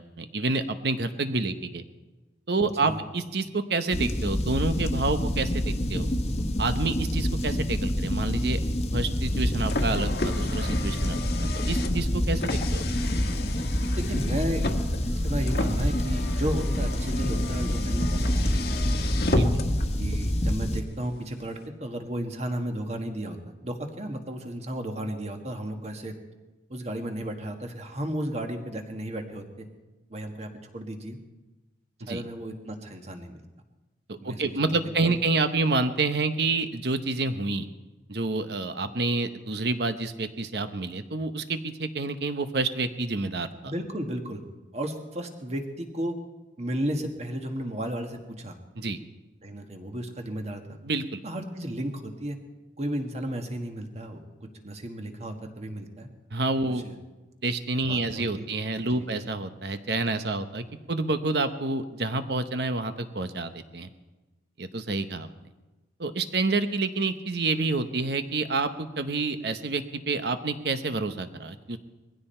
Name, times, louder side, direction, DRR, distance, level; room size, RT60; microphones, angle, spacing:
voice 1, 0.0-1.8 2.5-6.1 6.6-8.6 8.9-12.8 19.4-19.5 32.0-32.2 34.2-37.7 38.1-43.7 48.8-49.0 50.8-51.2 56.3-56.8 57.4-63.9 64.6-65.3 66.0-71.8, right 3 dB, 60° right, 10 dB, 0.9 m, -28 dB
voice 2, 2.6-3.0 13.9-14.6 15.2-18.9 20.0-26.2 26.7-29.7 30.1-31.2 32.1-33.4 34.2-34.6 35.0-35.2 43.6-44.4 44.7-46.2 46.6-48.6 49.4-50.8 51.2-52.4 52.8-56.1 56.7-57.0 57.9-58.5 58.9-59.1, right 1 dB, 35° right, 5 dB, 1.5 m, -34 dB
sound 1, 3.9-20.8, equal, 35° left, 1.2 m, -27 dB
Car, 9.2-19.9, left 2 dB, 55° left, 1.3 m, -33 dB
20.5 x 16.0 x 4.4 m, 1.2 s
head